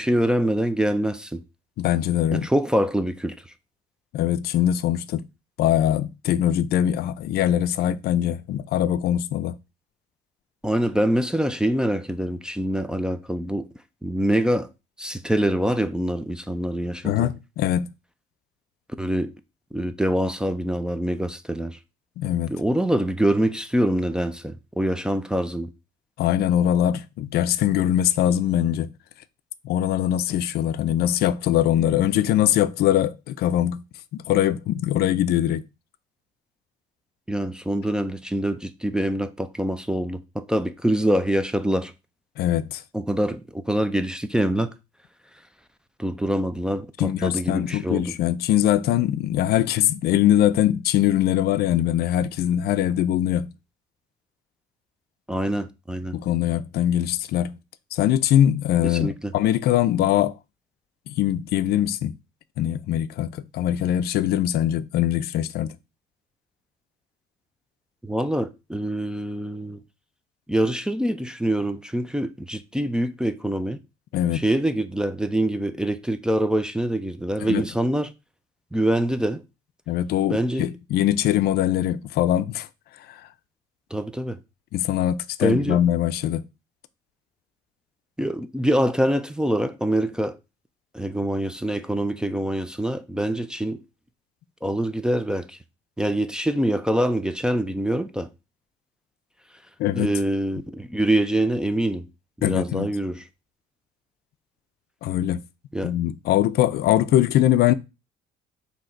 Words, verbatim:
Bir şey öğrenmeden gelmezsin. Bence de Yani öyle. çok farklı bir kültür. Evet, Çin'de sonuçta bayağı teknolojik dev yerlere sahip bence araba konusunda da. Aynen, ben mesela şeyi merak ederim Çin'le alakalı. Bu mega siteleri var ya, bunların insanların yaşadığı. Aha. Evet, Böyle e, devasa binalar, mega siteler. Bir evet. oraları bir görmek istiyorum nedense. O yaşam tarzını. Aynen, oralar gerçekten görülmesi lazım bence. Oralarda nasıl yaşıyorlar? Hani nasıl yaptılar onları? Öncelikle nasıl yaptılara kafam oraya oraya gidiyor direkt. Yani son dönemde Çin'de ciddi bir emlak patlaması oldu. Hatta bir kriz dahi yaşadılar. Evet. O kadar o kadar gelişti ki emlak, durduramadılar. Çin Patladı gerçekten gibi bir çok şey oldu. gelişiyor. Yani Çin zaten, ya herkesin elinde zaten Çin ürünleri var yani, bende herkesin her evde bulunuyor. Aynen, Bu aynen. konuda yaktan geliştiler. Sence Çin e, Kesinlikle. Amerika'dan daha iyi mi diyebilir misin? Hani Amerika Amerika ile yarışabilir mi sence önümüzdeki süreçlerde? Valla eee, yarışır diye düşünüyorum. Çünkü ciddi büyük bir ekonomi. Evet. Şeye de girdiler, dediğin gibi elektrikli araba işine de girdiler ve Evet. insanlar güvendi de. Evet, o Bence, ye- yeni Chery modelleri falan tabii tabii. insanlar artık cidden Bence güvenmeye başladı. ya, bir alternatif olarak Amerika hegemonyasına, ekonomik hegemonyasına bence Çin alır gider belki. Yani yetişir mi, yakalar mı, geçer mi bilmiyorum da eee, Evet. yürüyeceğine eminim. Evet, Biraz daha evet. yürür. Öyle. Ya Hmm, Avrupa Avrupa ülkelerini ben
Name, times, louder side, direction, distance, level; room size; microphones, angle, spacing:
voice 1, 0.0-1.4 2.3-3.4 10.6-13.7 14.0-14.7 15.0-17.3 19.0-19.3 19.7-21.8 22.5-25.7 37.3-41.9 42.9-44.7 46.0-48.1 55.3-56.2 58.9-59.3 68.0-69.8 70.5-73.8 74.3-78.1 78.7-79.4 80.3-80.7 83.9-84.4 85.4-85.8 88.2-90.4 90.9-93.8 94.6-95.6 96.0-98.3 99.9-102.0 102.4-103.2 105.7-105.9, right 1 dB, 5° right, 0.4 m, -25 dB
voice 2, 1.8-2.5 4.1-5.2 5.6-9.5 17.0-17.9 22.2-22.5 26.2-28.9 29.6-33.8 34.3-35.6 42.4-42.8 47.0-53.5 56.1-57.5 57.9-60.3 61.1-62.1 62.6-65.7 74.1-74.4 77.4-77.6 79.9-82.7 83.1-83.2 84.7-86.4 99.8-100.1 102.4-102.9 105.0-105.4 105.8-107.7, left 11 dB, 70° left, 0.4 m, -22 dB
3.8 x 2.8 x 4.4 m
cardioid pair, 110°, 17 cm